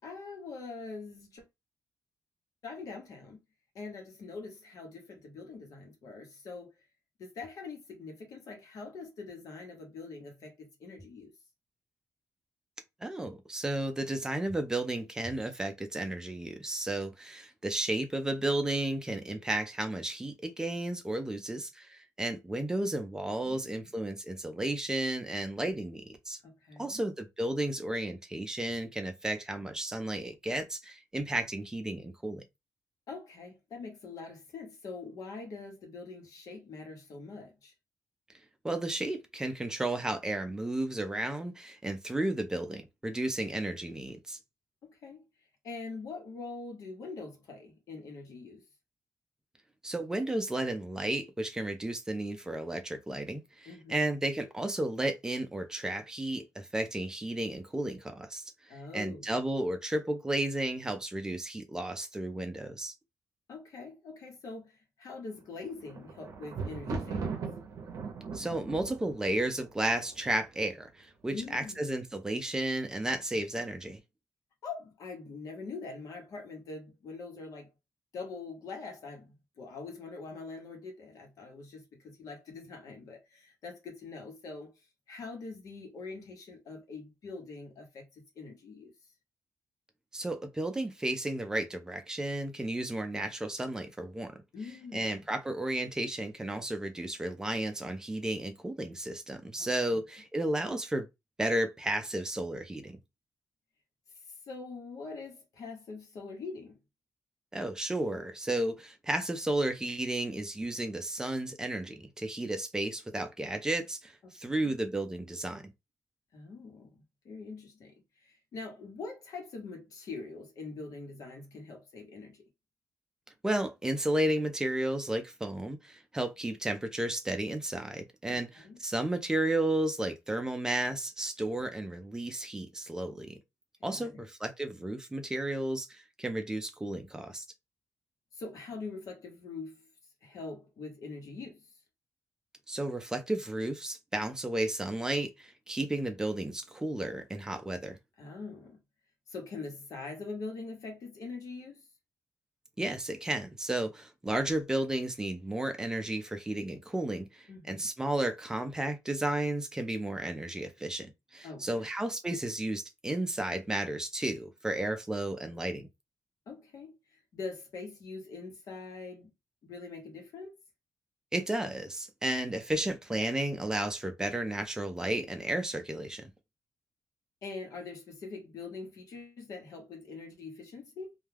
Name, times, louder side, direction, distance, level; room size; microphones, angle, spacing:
voice 1, 0.0-1.4 2.6-3.4 3.7-6.7 7.2-11.3 23.4-23.9 26.4-27.0 33.1-37.7 44.8-45.2 45.6-48.6 53.7-54.1 58.7-59.3 63.5-67.4 71.3-71.8 74.6-77.7 78.1-84.7 85.1-88.9 94.5-95.2 99.6-99.7 104.5-106.8 114.2-114.7 116.3-117.0 117.2-117.9 118.2-122.4 128.3-128.8 133.8-134.2 138.3-139.9 140.2-141.6 148.2-148.8 149.3-151.9 157.5-157.9 161.4-161.9 166.5-169.3 169.6-170.6 177.4-181.1, left 4 dB, 65° left, 0.9 m, -43 dB
voice 2, 13.0-26.4 26.8-32.4 38.6-44.4 49.8-62.9 68.3-74.0 90.1-94.4 94.9-101.1 101.4-103.0 107.5-115.6 123.4-133.4 133.8-137.4 142.7-148.0 152.8-165.9 171.3-176.2, right 1 dB, 10° right, 0.4 m, -33 dB
Thunder, 65.5-70.7 71.4-71.9 72.2-72.3, right 4 dB, 65° right, 0.6 m, -39 dB
2.3 x 2.2 x 3.2 m
wide cardioid pair, 170°, 6 cm